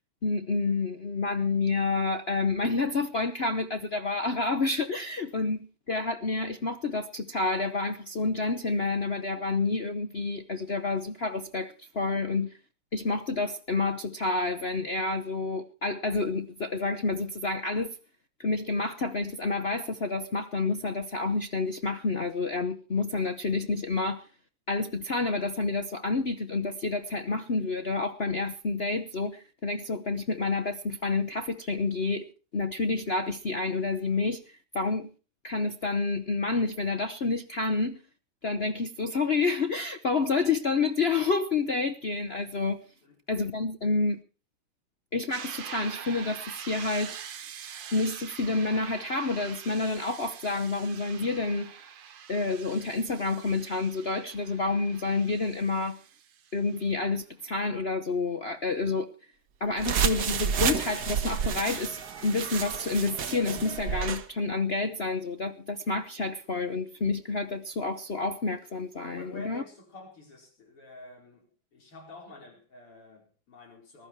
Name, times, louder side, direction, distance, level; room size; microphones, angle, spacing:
voice 1, 0.2-12.6 12.9-18.0 18.4-24.3 24.7-32.3 32.5-35.1 35.4-38.0 38.4-42.8 43.3-44.2 45.1-47.2 47.9-51.7 52.3-56.0 56.5-59.1 59.6-69.6, left 3 dB, 55° left, 0.6 m, -29 dB
sound 1, 45.3-57.0, right 8 dB, 70° right, 2.0 m, -45 dB
sound 2, 59.8-64.2, right 7 dB, 50° right, 1.6 m, -30 dB
voice 2, 69.1-74.1, left 1 dB, 85° left, 5.5 m, -49 dB
20.5 x 12.0 x 4.6 m
omnidirectional pair, 2.4 m